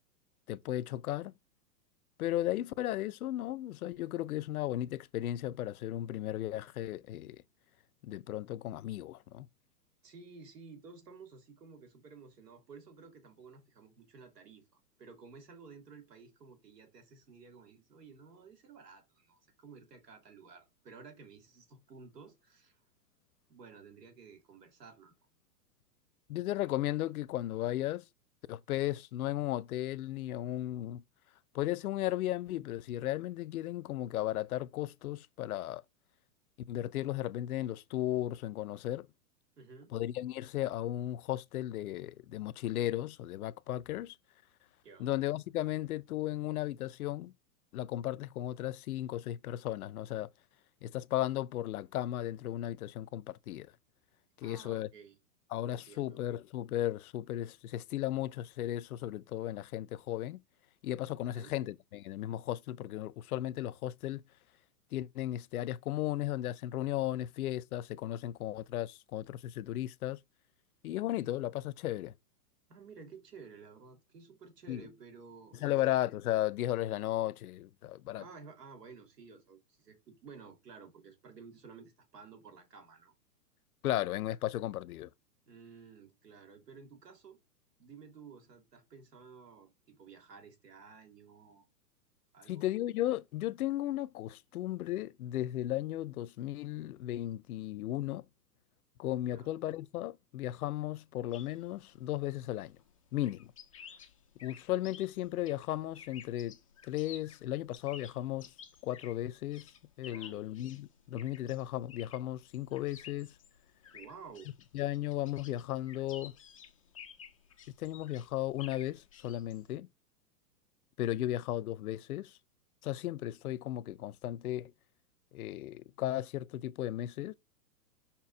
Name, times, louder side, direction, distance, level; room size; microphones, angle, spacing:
voice 1, 0.5-1.3 2.2-7.4 8.0-9.5 26.3-28.0 28.5-31.0 31.5-35.8 36.7-39.1 39.9-44.2 45.0-47.3 47.7-50.3 50.8-53.7 54.4-54.9 55.5-60.4 60.8-64.2 64.9-70.2 70.8-72.1 74.7-74.9 75.6-78.2 83.8-85.1 92.5-98.2 99.0-102.8 103.1-103.5 104.4-106.6 106.9-108.5 108.8-109.7 110.0-113.3 114.7-116.3 117.8-119.9 121.0-122.4 122.8-124.7 125.3-127.3, left 14 dB, 65° left, 0.6 m, -35 dB
voice 2, 10.0-14.7 15.0-22.8 23.5-25.2 39.6-39.9 44.8-45.2 54.4-55.2 55.7-56.2 61.2-61.5 72.7-75.8 78.2-83.1 85.5-87.4 87.8-91.7 92.3-92.7 99.2-99.5 110.1-110.4 113.9-114.5, right 5 dB, 80° right, 3.2 m, -53 dB
sound 1, 101.3-119.8, left 8 dB, 25° left, 0.3 m, -54 dB
5.6 x 4.4 x 4.6 m
hypercardioid pair, 135°, 48 cm